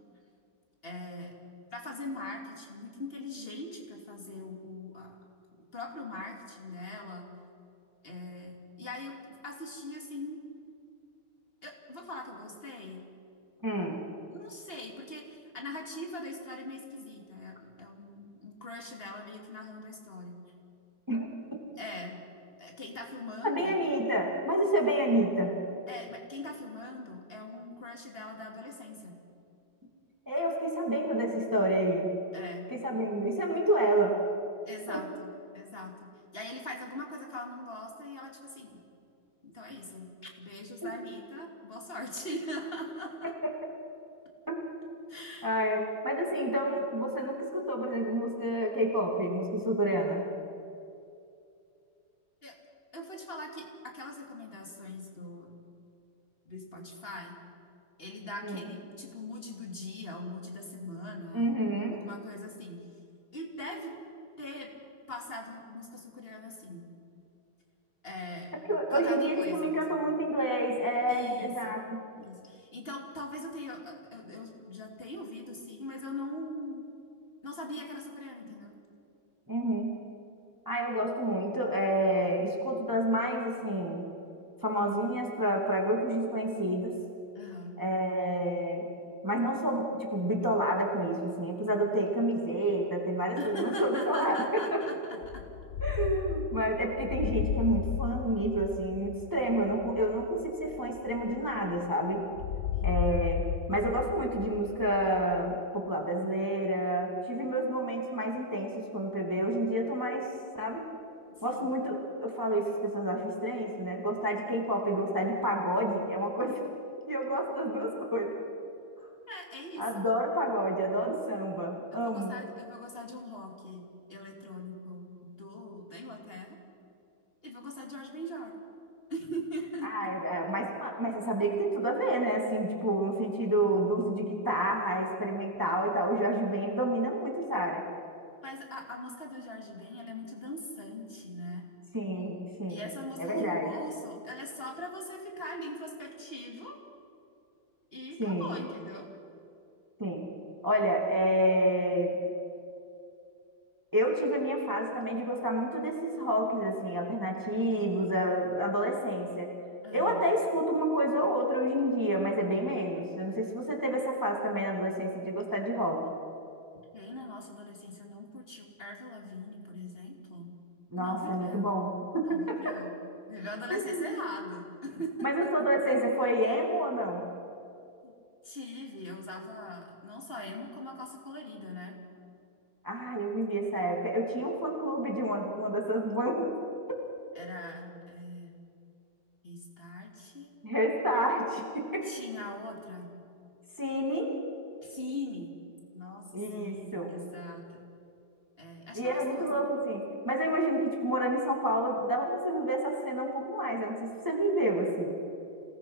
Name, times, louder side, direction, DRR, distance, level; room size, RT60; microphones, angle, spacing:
voice 1, 0.8-1.3 1.7-5.2 5.7-7.2 8.0-10.4 11.6-13.0 14.3-20.4 21.8-22.2 22.6-23.8 25.9-29.2 32.3-32.7 34.6-38.8 39.4-43.3 45.1-45.5 52.4-52.6 52.9-55.5 56.5-57.4 58.0-61.6 61.9-62.9 63.3-63.9 64.4-64.7 65.1-66.9 68.0-68.5 68.9-70.0 71.1-71.8 72.2-76.9 77.4-78.7 87.3-87.8 93.4-95.4 102.3-102.4 102.7-102.9 111.3-111.7 119.3-120.1 121.9-126.6 127.4-128.5 129.1-129.9 138.4-141.6 142.7-146.8 147.9-149.1 159.8-160.2 166.9-170.5 171.0-171.7 172.2-172.9 173.3-175.5 178.0-178.1 178.4-181.9 187.3-188.6 189.4-190.5 192.0-193.1 194.8-195.6 195.9-197.8 198.6-199.6, left 1 dB, 25° left, 1 dB, 2.9 m, -41 dB
voice 2, 13.6-14.0 21.1-21.6 23.4-25.5 30.3-32.1 32.7-34.2 34.9-35.0 40.8-40.9 43.2-43.5 44.5-45.0 45.4-50.3 58.4-58.6 61.3-62.0 68.7-72.0 79.5-80.0 80.7-84.1 84.6-87.0 87.8-88.9 89.2-94.8 95.8-102.2 102.8-110.3 110.5-110.8 111.4-116.6 117.1-118.3 119.8-122.3 129.8-137.8 141.9-142.9 143.2-143.7 148.2-148.5 150.0-150.3 150.6-152.2 153.9-159.5 159.9-166.0 170.9-172.6 173.7-174.2 175.2-177.2 182.8-186.5 190.6-192.1 193.8-194.3 196.3-197.1 198.9-205.2, right 1 dB, 10° right, 0 dB, 2.4 m, -29 dB
Distant Bombing, 95.2-101.9 102.3-105.5, left 10 dB, 75° left, 0.8 m, -34 dB
27.5 x 18.5 x 5.7 m, 2.5 s
omnidirectional pair, 2.4 m